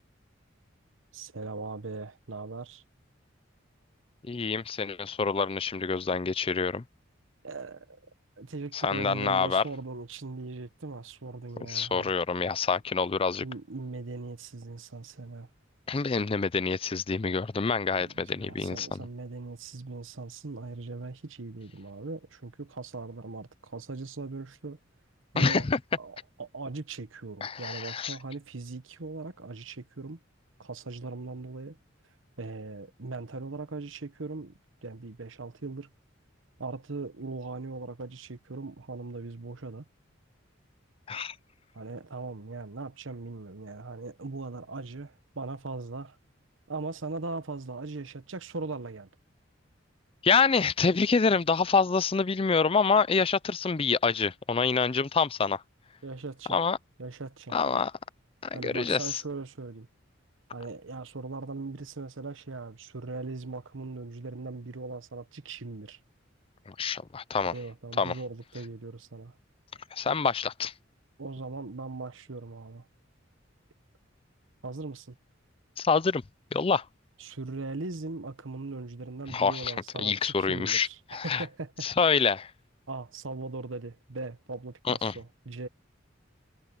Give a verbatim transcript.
Selam abi, ne haber? İyiyim. Senin sorularını şimdi gözden geçiriyorum. Ee, teşekkür ederim Senden ne bana haber? sorduğun için diyecektim ama sordun yani. Soruyorum ya, sakin ol birazcık. M- Medeniyetsiz insan seni. Benim de medeniyetsizliğimi gördüm. Ben gayet medeni bir Sen, sen insanım. medeniyetsiz bir insansın. Ayrıca ben hiç iyi değilim abi. Çünkü kas ağrılarım artık kas acısına dönüştü. Ve a- acı çekiyorum. Yani bak şu an hani fiziki olarak acı çekiyorum. Kas acılarımdan dolayı. Ee, mental olarak acı çekiyorum. Yani bir beş altı yıldır. Artı ruhani olarak acı çekiyorum. Hanım da biz boşadı. Hani tamam yani ne yapacağım bilmiyorum yani. Hani bu kadar acı bana fazla. Ama sana daha fazla acı yaşatacak sorularla geldim. Yani tebrik ederim. Daha fazlasını bilmiyorum ama yaşatırsın bir acı. Ona inancım tam sana. Yaşatacağım. Ama Yaşatacağım. ama Hani bak sana göreceğiz. şöyle söyleyeyim. Hani ya sorulardan birisi mesela şey abi. Sürrealizm akımının öncülerinden biri olan sanatçı kimdir? Maşallah. Tamam. Hadi bakalım bu Tamam. zorlukta geliyoruz sana. Sen başlat. O zaman ben başlıyorum abi. Hazır mısın? Hazırım. Yolla. Sürrealizm akımının öncülerinden biri Ha, olan ilk sanatçı soruymuş. kimdir? Söyle. A. Salvador Dali. B. Pablo I-ı. Picasso. C.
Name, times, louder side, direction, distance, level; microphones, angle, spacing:
voice 1, 1.1-2.8 7.4-8.0 8.4-12.1 13.4-15.5 18.0-24.8 25.3-25.7 26.0-30.2 30.6-31.8 32.4-35.9 36.6-39.8 41.7-46.2 46.7-49.1 56.0-56.6 57.0-57.6 58.5-59.9 60.5-66.0 67.5-69.4 71.2-72.9 74.6-75.2 77.2-81.9 82.9-85.7, right 3 dB, 75° right, 1.1 m, -39 dB
voice 2, 4.3-6.8 8.7-9.6 11.7-13.4 15.9-19.0 25.4-25.8 27.4-28.2 41.1-41.3 50.2-55.6 56.5-56.8 57.5-57.9 58.5-59.2 66.7-67.5 68.0-68.1 69.9-70.7 75.8-76.2 76.5-76.8 79.3-81.4 81.8-82.5 84.9-85.2, left 5 dB, 25° left, 0.4 m, -26 dB
head